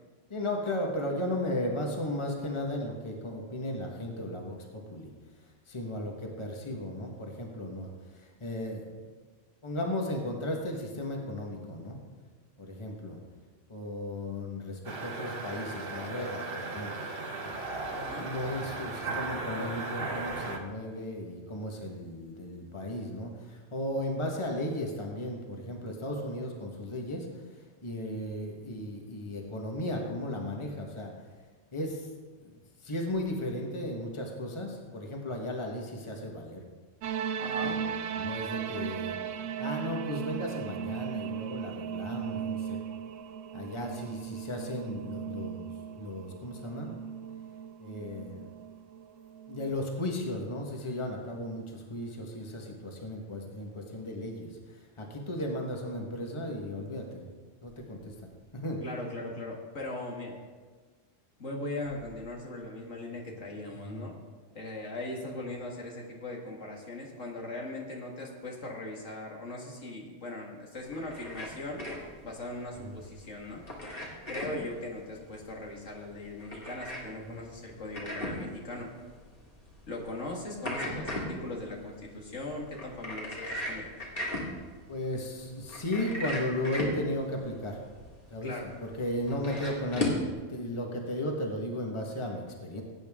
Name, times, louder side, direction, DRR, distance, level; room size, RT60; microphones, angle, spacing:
voice 1, 0.3-5.1 5.7-8.9 9.6-12.0 12.6-13.2 13.7-17.1 17.4-17.5 18.2-27.4 27.8-31.1 31.7-32.1 32.4-36.6 37.5-39.2 39.6-42.8 43.5-46.9 47.8-48.4 49.5-57.3 57.6-58.8 63.8-64.1 72.8-72.9 77.3-77.4 84.9-87.8 88.3-92.8, left 1 dB, 25° left, 1 dB, 1.4 m, -35 dB
sound 1, 14.8-20.6, right 3 dB, 50° right, 1.4 m, -36 dB
voice 2, 17.9-18.3 37.4-37.8 58.8-60.4 61.4-64.2 64.5-71.8 72.2-73.6 74.3-78.9 79.9-83.9 88.4-88.7, left 2 dB, 75° left, -1 dB, 2.2 m, -39 dB
sound 2, 37.0-49.7, right 8 dB, 85° right, 1.0 m, -37 dB
sound 3, 70.8-90.3, left 1 dB, 45° left, 2.4 m, -38 dB
17.5 x 8.9 x 3.7 m, 1.4 s
omnidirectional pair, 1.3 m